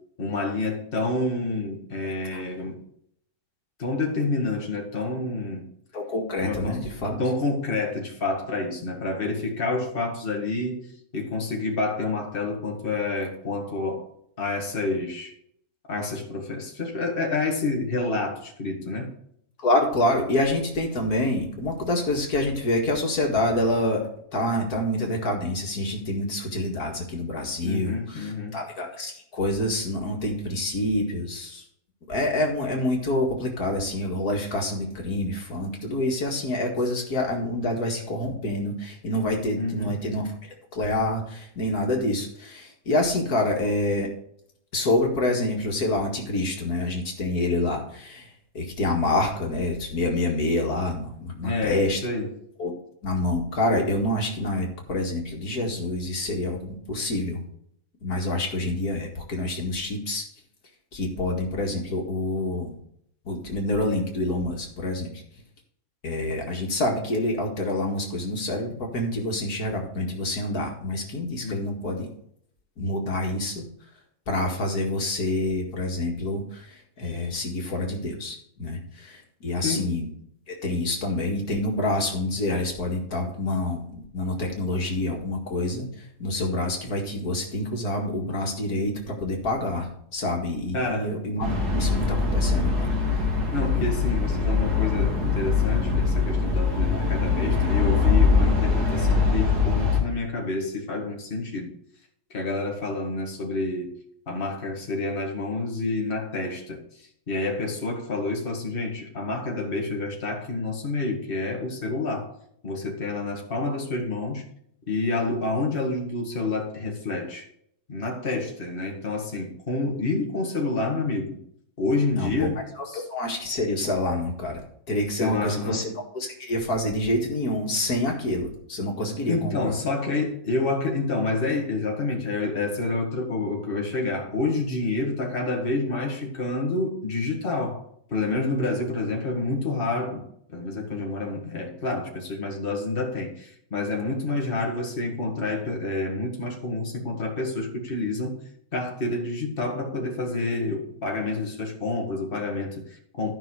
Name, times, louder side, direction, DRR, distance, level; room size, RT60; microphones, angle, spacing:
voice 1, 0.2-2.8 3.8-5.7 6.4-6.8 7.2-10.8 11.1-14.1 14.4-15.3 15.9-19.1 27.6-28.6 39.5-39.9 51.4-52.3 71.4-71.8 79.6-79.9 90.7-91.1 93.5-101.7 102.3-104.0 104.3-106.8 107.3-112.3 112.6-114.5 114.9-117.5 117.9-121.4 121.8-123.1 125.2-125.8 129.2-137.8 138.1-148.4 148.7-153.3, left 3 dB, 35° left, 0 dB, 2.1 m, -28 dB
voice 2, 5.9-7.2 19.6-24.0 24.3-31.6 32.1-40.3 40.7-44.1 44.7-52.0 52.6-52.7 53.0-57.4 58.0-60.3 60.9-62.7 63.3-65.2 66.0-72.1 72.8-73.6 74.3-80.1 80.5-85.9 86.2-92.9 122.2-124.6 124.9-129.7, left 1 dB, 75° left, 0 dB, 2.4 m, -27 dB
sound 1, 91.4-100.0, left 4 dB, 85° right, 3.0 m, -22 dB
13.5 x 5.8 x 4.8 m, 0.67 s
omnidirectional pair, 1.6 m